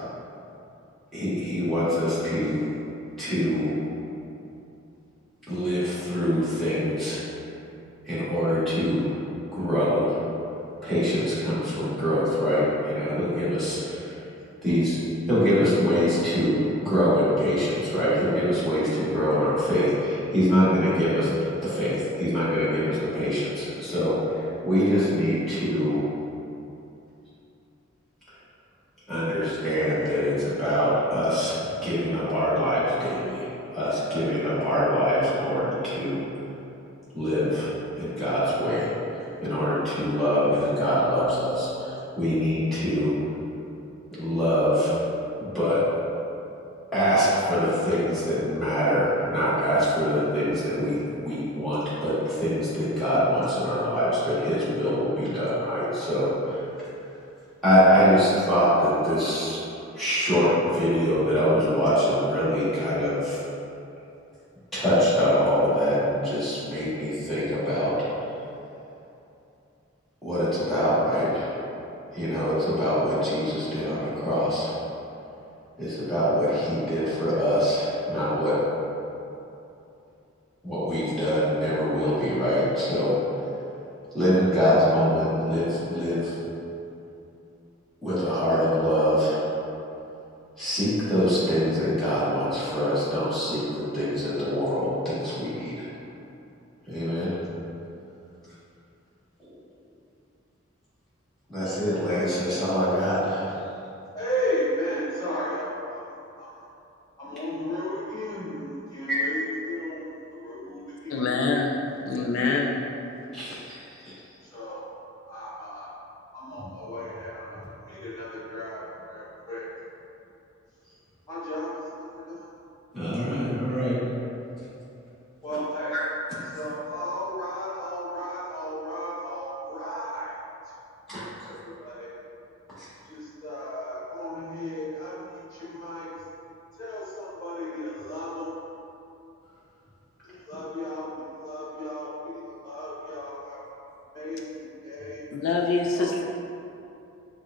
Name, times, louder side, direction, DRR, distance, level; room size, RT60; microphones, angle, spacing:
voice 1, 1.1-2.6 3.2-3.7 5.5-7.2 8.0-9.1 9.5-10.2 10.8-14.2 14.6-15.0 15.2-21.3 21.6-26.0 29.1-31.5 31.8-36.3 37.1-37.7 38.0-43.1 44.1-44.9 45.4-45.8 46.9-56.7 57.6-59.6 59.9-63.4 64.7-67.9 70.2-71.5 72.1-74.7 75.8-78.5 80.6-83.1 84.1-86.4 88.0-89.4 90.6-95.9 96.9-97.3 101.5-103.4 109.1-109.2 113.3-114.1 122.9-124.0 125.9-126.0 131.1-131.2 132.8-132.9, equal, ahead, -14 dB, 1.4 m, -24 dB
voice 2, 104.1-106.6 107.2-110.1 110.3-111.2 114.5-114.8 115.2-115.9 116.3-119.7 121.3-121.7 122.0-122.5 125.4-125.9 126.5-130.4 131.4-132.1 133.1-135.2 135.5-136.1 136.8-138.6 140.5-143.6 144.1-144.4 144.8-145.1 145.9-146.1, equal, 20° left, -11 dB, 1.1 m, -34 dB
voice 3, 111.1-111.7 112.1-112.8 113.5-113.6 145.4-146.2, left 4 dB, 75° left, 2 dB, 0.3 m, -25 dB
5.8 x 2.4 x 2.4 m, 2.8 s
head